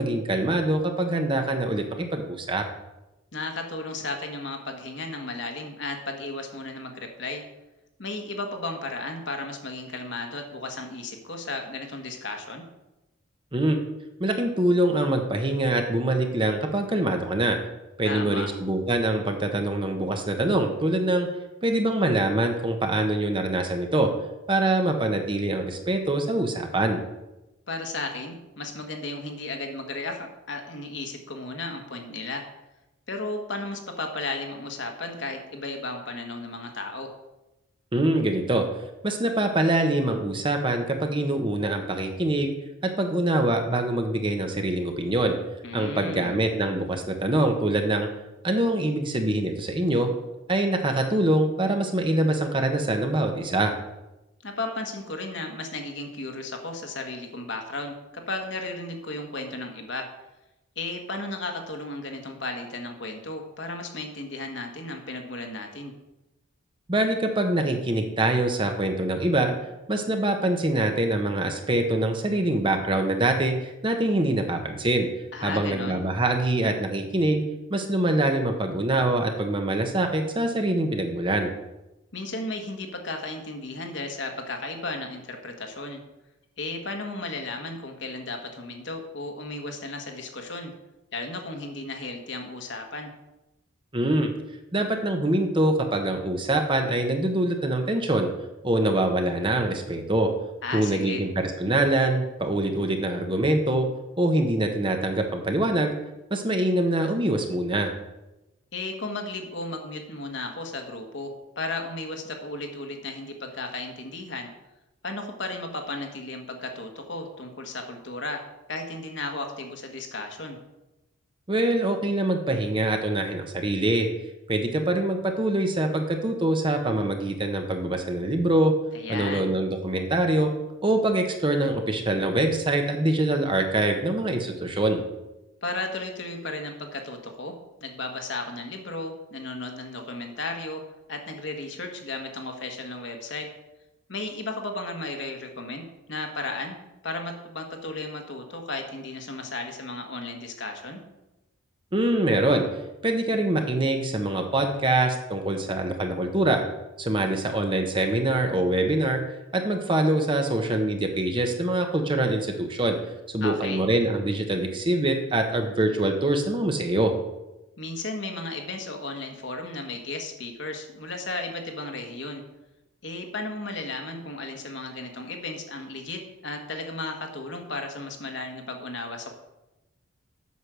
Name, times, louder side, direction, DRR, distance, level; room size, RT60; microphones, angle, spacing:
voice 1, 0.0-2.6 13.5-13.8 14.2-17.6 18.0-21.3 21.6-24.1 24.5-27.0 37.9-38.6 39.0-42.5 42.8-45.4 45.7-48.1 48.4-50.1 50.5-53.7 66.9-69.5 69.9-75.1 75.4-77.4 77.7-81.5 93.9-94.3 94.7-98.3 98.6-100.3 100.7-103.9 104.2-105.9 106.3-107.9 121.5-124.1 124.5-128.7 129.1-130.5 130.8-135.0 151.9-152.7 153.0-156.6 157.0-159.2 159.5-163.0 163.3-167.1, right 1 dB, 25° right, 5 dB, 0.9 m, -24 dB
voice 2, 3.3-7.4 8.0-12.6 18.0-18.5 27.7-32.5 33.1-37.1 45.6-46.3 54.4-60.1 60.7-65.9 75.3-76.0 82.1-86.0 86.6-90.7 91.1-93.1 100.6-101.2 108.7-114.5 115.0-118.4 118.7-120.6 128.9-129.6 135.6-137.5 137.8-140.8 141.1-143.5 144.1-151.0 163.4-163.8 167.8-172.4 173.0-179.3, left 2 dB, 60° left, 3 dB, 1.4 m, -34 dB
8.3 x 6.4 x 6.2 m, 0.98 s
head